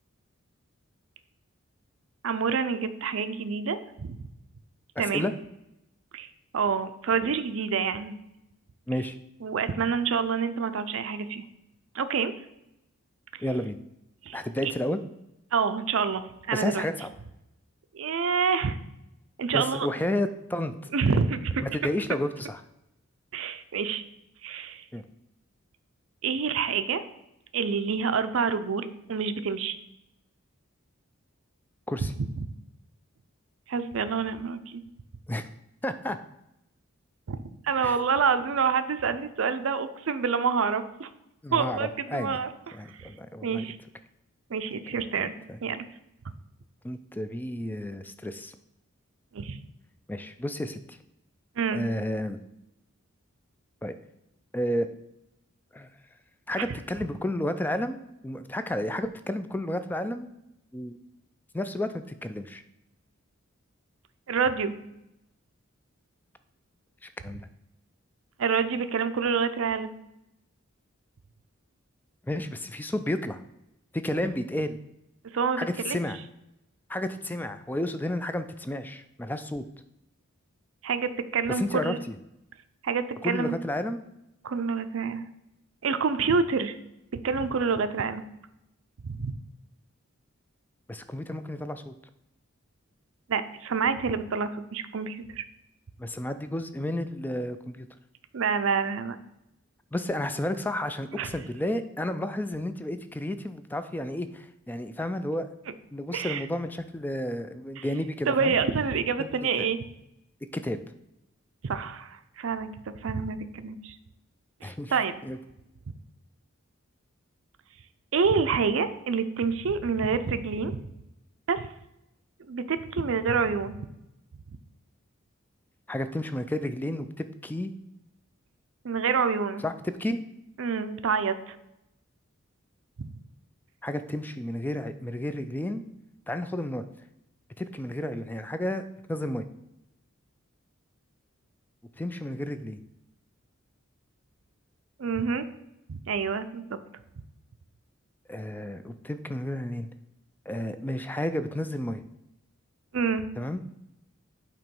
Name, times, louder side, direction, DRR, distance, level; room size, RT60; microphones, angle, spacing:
voice 1, 2.2-4.2 5.0-5.3 6.1-8.2 9.4-11.4 11.9-12.3 13.3-13.4 14.2-14.4 15.5-16.8 17.9-18.8 19.4-19.9 20.9-21.6 23.3-24.0 24.4-24.8 26.2-27.0 27.5-29.8 32.0-32.1 33.7-34.8 37.3-41.1 41.5-43.1 43.4-43.8 44.5-45.9 49.3-49.6 51.6-51.9 56.6-56.7 64.3-64.7 68.4-69.9 75.3-76.0 80.8-82.0 82.8-83.5 84.4-85.2 85.8-86.7 87.1-88.2 89.0-89.3 93.3-95.4 98.3-99.2 101.2-101.3 106.1-106.4 107.8-107.9 108.3-109.8 111.6-114.0 114.6-115.1 118.1-120.8 121.5-121.7 122.5-123.8 128.8-129.6 130.6-131.6 133.0-133.1 145.0-145.5 145.9-146.8 152.9-153.2, right 5 dB, 65° right, 11 dB, 0.5 m, -27 dB
voice 2, 5.0-5.3 8.9-9.2 13.4-13.8 14.3-15.0 16.5-17.1 19.5-20.9 21.6-22.6 24.9-25.0 31.9-32.1 35.3-35.5 35.8-36.2 37.8-38.0 41.4-42.4 42.7-43.7 45.5-45.6 46.8-48.6 50.1-51.0 51.7-52.4 53.8-53.9 54.5-54.9 55.7-55.9 56.5-60.3 60.7-61.0 61.5-62.6 67.0-67.5 72.2-73.4 73.9-74.8 75.6-76.2 76.9-79.6 81.5-82.1 83.2-84.0 90.9-91.9 96.0-97.9 99.9-105.5 105.9-108.6 109.2-109.3 109.6-109.7 110.5-110.8 114.6-114.9 115.2-115.4 125.9-127.7 129.6-130.2 133.8-135.8 136.3-136.8 137.6-139.5 142.0-142.8 148.3-149.9 150.5-152.0 153.4-153.6, left 1 dB, 10° left, 10 dB, 0.3 m, -31 dB
8.6 x 3.0 x 5.3 m, 0.87 s
head